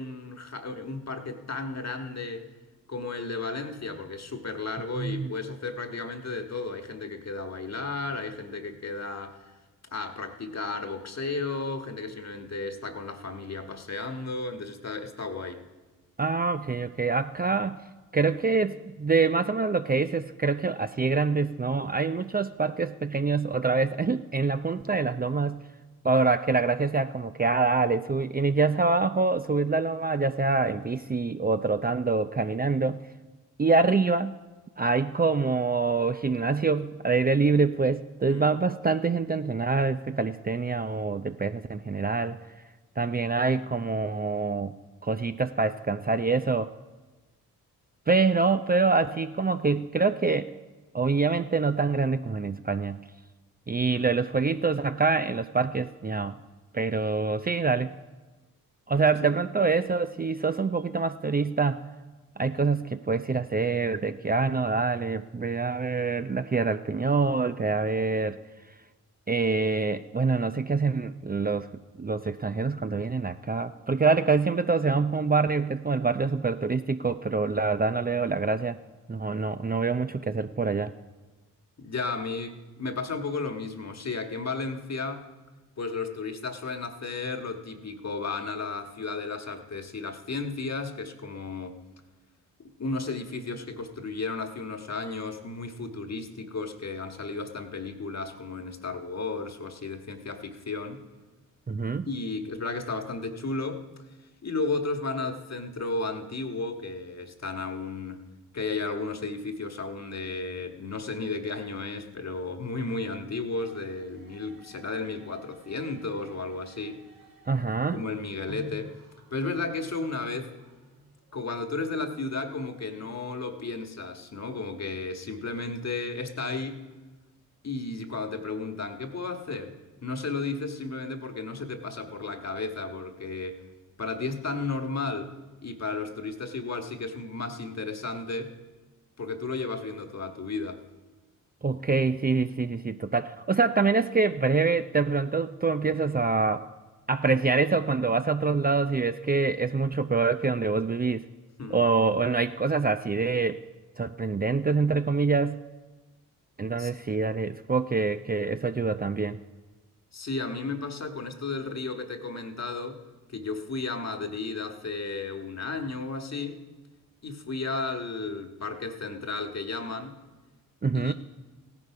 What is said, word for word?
un parque tan grande como el de Valencia, porque es súper largo y puedes hacer prácticamente de todo. Hay gente que queda a bailar, hay gente que queda a practicar boxeo, gente que simplemente está con la familia paseando, entonces está, está guay. Ah, ok, ok. Acá creo que es de más o menos lo que dices, creo que así grandes, ¿no? Hay muchos parques pequeños, otra vez, en, en la punta de las lomas, para que la gracia sea como que, ah, dale, sub, inicias abajo, subir la loma, ya sea en bici o trotando o caminando, y arriba hay como gimnasio al aire libre, pues, entonces va bastante gente a entrenar de calistenia o de pesas en general. También hay como cositas para descansar y eso. Pero, pero así como que creo que obviamente no tan grande como en España. Y lo de los jueguitos acá en los parques, no. Pero sí, dale. O sea, de pronto eso, si sos un poquito más turista, hay cosas que puedes ir a hacer, de que, ah, no, dale, ve a ver la Fiera del Peñol, ve a ver... eh, bueno, no sé qué hacen los, los extranjeros cuando vienen acá. Porque dale, casi siempre todos se van por un barrio que es como el barrio súper turístico, pero la verdad no le veo la gracia. No, no, no veo mucho que hacer por allá. Ya, a mí me pasa un poco lo mismo. Sí, aquí en Valencia, pues los turistas suelen hacer lo típico, van a la Ciudad de las Artes y las Ciencias, que es como unos edificios que construyeron hace unos años, muy futurísticos, que han salido hasta en películas como en Star Wars o así de ciencia ficción. Ujú. Y es verdad que está bastante chulo. Y luego otros van al centro antiguo, que están aún, que hay algunos edificios aún de, no sé ni de qué año es, pero muy muy antiguos, de mil- será del mil cuatrocientos o algo así, como Ajá. el Miguelete. Pero es verdad que eso una vez, co- cuando tú eres de la ciudad, como que no lo piensas, ¿no? Como que simplemente está ahí y cuando te preguntan, ¿qué puedo hacer? No se lo dices simplemente porque no se te pasa por la cabeza, porque para ti es tan normal y para los turistas igual sí que es un- más interesante porque tú lo llevas viendo toda tu vida. Ok, sí, sí, sí, sí, sí, total. O sea, también es que breve, de pronto tú empiezas a apreciar eso cuando vas a otros lados y ves que es mucho peor que donde vos vivís. Hmm. O, o no hay cosas así de sorprendentes, entre comillas. Entonces sí, dale, supongo que, que eso ayuda también. Sí, a mí me pasa con esto del río que te he comentado, que yo fui a Madrid hace un año o así y fui al Parque Central que llaman Ujú.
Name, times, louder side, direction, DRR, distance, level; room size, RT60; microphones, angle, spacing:
voice 1, 0.0-2.5 2.9-9.4 9.9-15.6 38.3-38.5 53.9-54.1 59.2-59.3 81.8-85.2 85.8-91.8 92.8-101.0 102.1-103.8 104.4-108.2 108.5-117.0 117.9-118.9 119.3-120.5 121.3-126.8 127.6-129.7 130.0-133.6 134.0-135.3 135.6-138.5 139.2-140.8 151.6-151.9 156.8-156.9 160.1-163.0 163.3-166.6 167.2-170.2 170.9-171.1, left 3 dB, 40° left, 6 dB, 1.7 m, -33 dB
voice 2, 5.0-5.3 16.2-17.8 18.1-25.6 26.0-33.0 33.6-34.3 34.8-42.4 43.0-44.7 45.0-46.7 48.1-50.5 50.9-53.0 53.7-56.4 56.7-57.9 58.9-61.8 62.4-68.4 69.3-71.7 72.0-78.8 79.1-80.9 101.7-102.1 117.5-118.0 141.6-146.7 147.1-151.2 151.7-153.6 154.0-155.6 156.6-159.4 170.8-171.1, right 4 dB, 25° right, 10 dB, 0.6 m, -25 dB
sound 1, 113.5-121.9, right 1 dB, 60° right, 3.5 m, -52 dB
16.0 x 10.5 x 4.9 m, 1.2 s
supercardioid pair, 45°, 40 cm